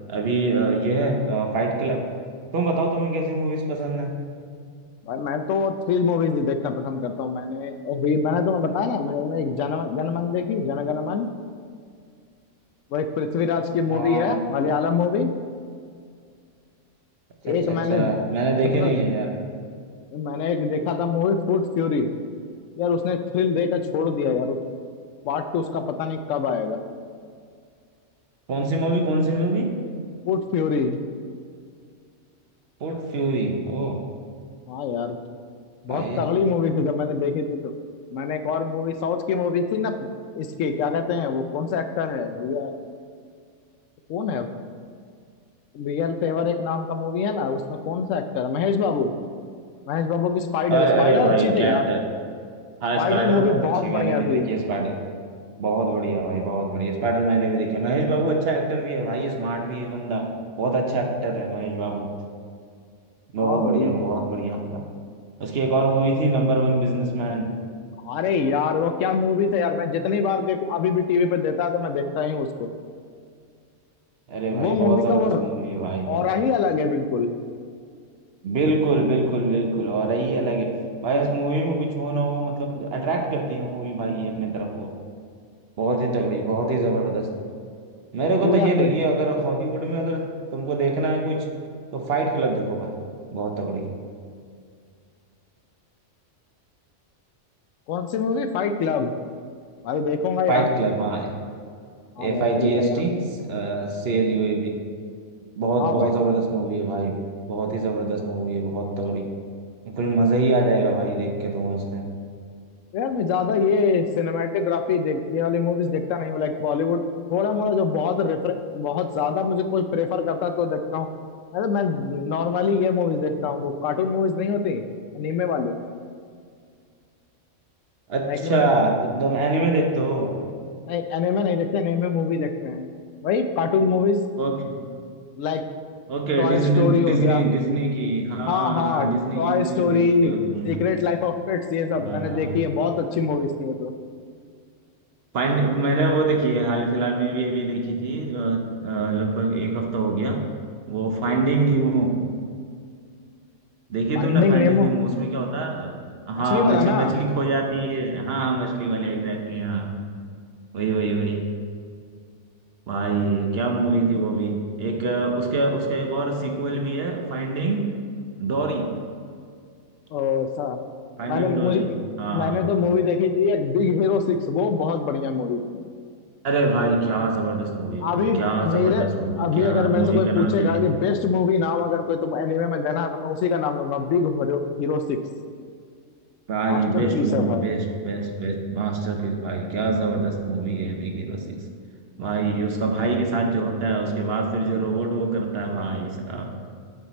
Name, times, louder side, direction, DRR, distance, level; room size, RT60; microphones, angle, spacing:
voice 1, 0.1-2.1 2.5-4.2 13.9-14.4 17.5-19.3 28.5-29.7 32.8-34.0 35.9-36.3 50.7-52.0 52.8-55.0 55.6-60.3 60.6-62.1 63.3-64.8 65.4-67.5 74.3-76.2 78.4-80.7 81.0-84.9 85.8-87.3 88.1-91.5 91.9-93.0 93.3-93.9 100.5-101.3 102.2-104.8 105.6-109.3 109.9-112.1 128.1-130.4 134.4-134.8 136.1-140.7 141.9-142.5 145.3-150.4 150.9-152.2 153.9-156.0 156.3-160.0 160.7-161.4 162.9-167.9 168.4-168.9 171.2-171.9 172.2-172.7 176.4-180.8 186.5-191.6 192.2-196.5, right 3 dB, 60° right, 3 dB, 0.9 m, -24 dB
voice 2, 5.0-11.3 12.9-15.3 17.4-18.1 18.5-19.0 20.1-22.1 22.8-24.6 25.2-26.8 30.3-31.0 34.7-35.2 35.8-37.7 38.1-40.1 40.3-42.7 44.1-44.5 45.7-49.1 49.9-51.9 53.0-54.5 63.4-63.9 68.0-72.7 74.5-75.4 76.1-77.3 88.4-88.9 97.9-99.1 99.8-100.7 102.2-103.0 105.8-106.1 112.9-117.0 117.3-121.1 121.5-124.8 125.1-125.8 128.2-128.7 130.9-132.9 133.2-134.2 135.4-135.6 136.4-137.4 138.5-139.1 139.3-140.3 140.6-143.9 154.1-154.9 156.3-157.1 170.1-170.8 171.3-172.0 172.3-175.9 178.0-179.1 179.4-185.2 186.7-187.7, left 6 dB, 85° left, 8 dB, 0.9 m, -24 dB
7.9 x 4.5 x 4.1 m, 2.2 s
omnidirectional pair, 1.3 m